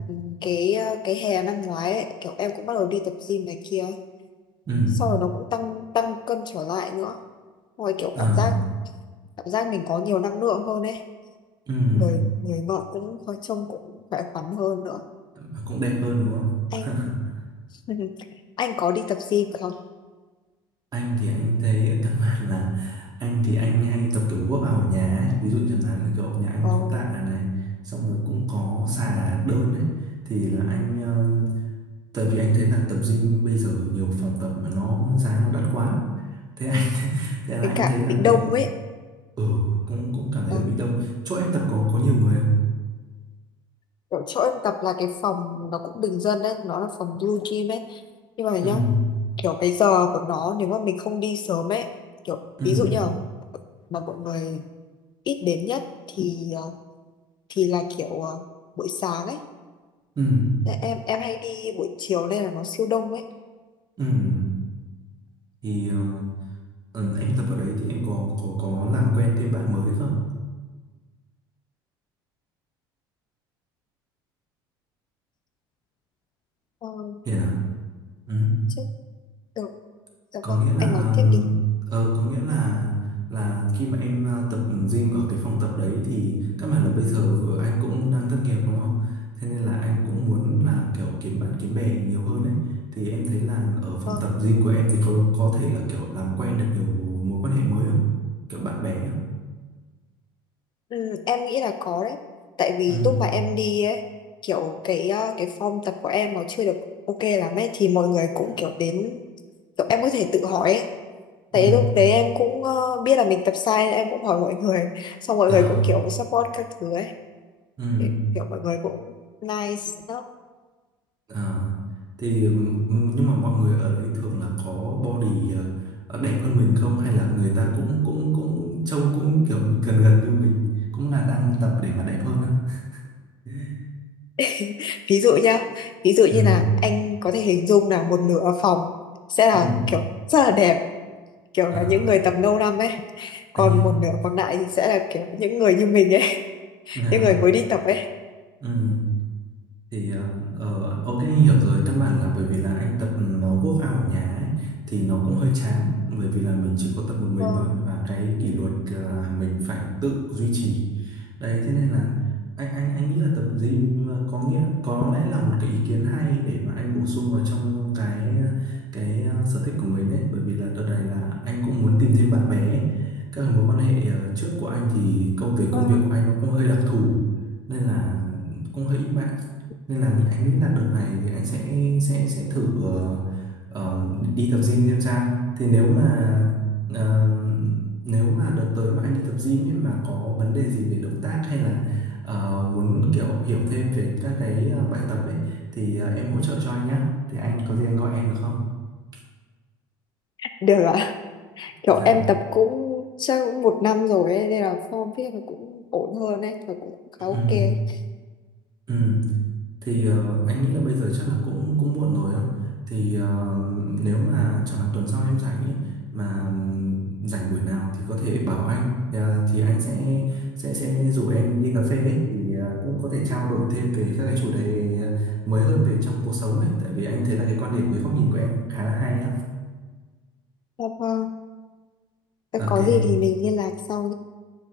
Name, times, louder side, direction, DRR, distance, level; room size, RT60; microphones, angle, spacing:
voice 1, 0.1-4.0 5.0-7.2 7.8-8.5 9.5-11.0 11.9-15.0 16.7-16.9 17.9-18.1 18.6-19.8 26.6-27.1 31.4-31.5 37.8-37.9 38.2-38.7 40.5-40.7 44.1-48.0 48.4-48.8 49.4-51.9 52.2-52.4 52.6-53.2 53.9-54.7 55.3-55.8 56.1-56.8 57.5-58.4 58.8-59.4 60.7-63.2 76.8-77.2 78.8-78.9 79.6-79.7 80.3-81.4 94.1-94.2 100.9-102.2 102.6-104.0 104.4-106.8 107.1-109.2 109.8-110.8 111.5-117.1 118.0-119.1 119.4-120.2 134.4-138.9 139.3-140.8 141.5-146.4 146.9-148.1 157.4-157.7 159.1-159.2 175.7-176.0 200.4-201.1 201.6-207.0 207.2-207.8 230.8-231.3 232.5-234.1, left 8 dB, 40° left, 9 dB, 0.3 m, -23 dB
voice 2, 4.7-5.0 8.1-8.6 11.7-12.2 15.3-16.5 16.8-17.2 20.9-27.5 27.8-29.9 30.3-31.5 32.1-36.0 36.6-38.4 39.4-42.5 48.6-49.1 52.6-53.0 60.2-60.6 64.0-64.5 65.6-66.3 66.9-70.2 77.2-77.6 78.3-78.6 80.4-81.6 81.9-83.0 83.3-89.1 89.4-92.6 92.9-98.0 98.5-99.2 102.9-103.2 111.5-111.9 115.5-115.8 117.8-118.2 121.3-121.8 122.2-125.8 126.1-130.6 130.9-133.0 133.4-133.9 136.3-136.6 139.5-139.8 141.7-142.1 143.5-143.9 146.9-147.4 148.6-149.0 149.9-162.2 162.6-177.2 177.7-179.3 179.9-186.6 186.8-198.6 202.0-202.1 207.2-207.6 208.9-209.3 209.8-212.5 212.9-215.8 216.1-229.4 232.6-233.0, equal, 35° right, -1 dB, 1.7 m, -23 dB
7.3 x 5.8 x 2.5 m, 1.4 s
hypercardioid pair, 65°, 12 cm